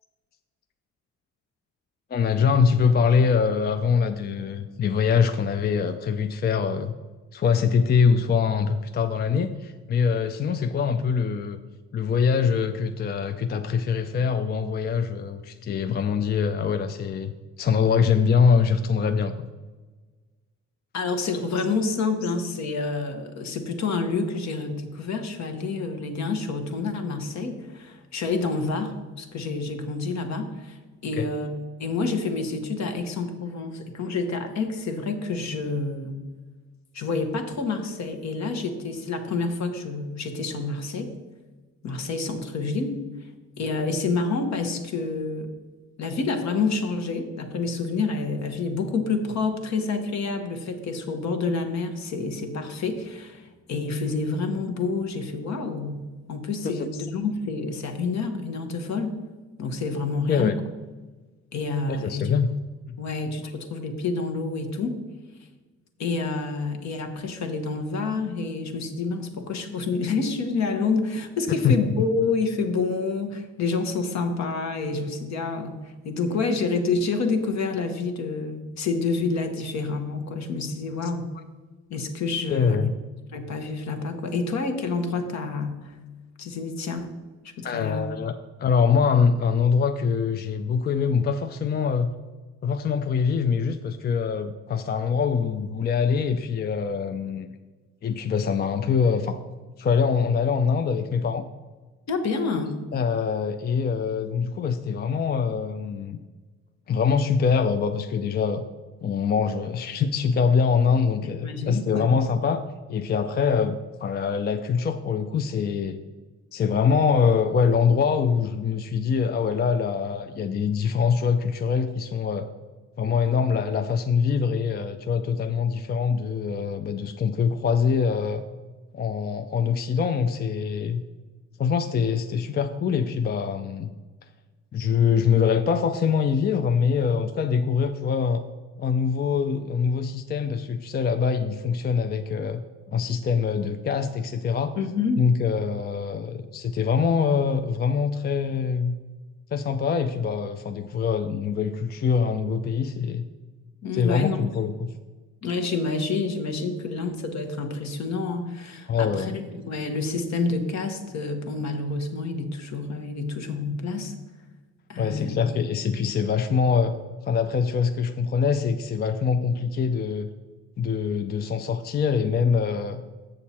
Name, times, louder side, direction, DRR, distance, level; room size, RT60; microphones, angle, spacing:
voice 1, 2.1-7.0 7.3-11.6 11.9-19.5 31.1-31.3 56.8-56.9 60.3-60.6 61.9-62.5 62.9-63.0 71.5-71.8 81.0-81.1 82.5-82.9 87.6-88.3 88.6-92.1 92.6-97.5 98.0-99.4 99.8-101.4 102.9-106.2 106.9-108.6 109.0-112.6 112.9-116.1 116.5-122.5 123.0-128.4 128.9-131.0 131.6-133.9 134.7-138.4 138.8-142.6 142.9-144.7 145.2-149.0 149.5-153.3 153.9-154.9 158.9-159.4 165.0-167.0 167.2-170.3 170.8-173.0, left 6 dB, 35° left, 8 dB, 0.4 m, -24 dB
voice 2, 20.9-36.2 36.9-41.1 41.8-43.0 43.6-45.5 46.0-59.1 59.6-60.5 61.5-62.3 63.0-65.0 66.0-81.3 81.9-82.8 83.3-86.0 86.4-87.1 87.6-88.1 102.1-102.8 111.2-112.1 144.8-145.2 153.8-154.4 155.4-164.1 164.9-165.4, left 4 dB, 65° left, 6 dB, 1.1 m, -28 dB
7.3 x 6.5 x 4.3 m, 1.3 s
cardioid pair, 90°, 30 cm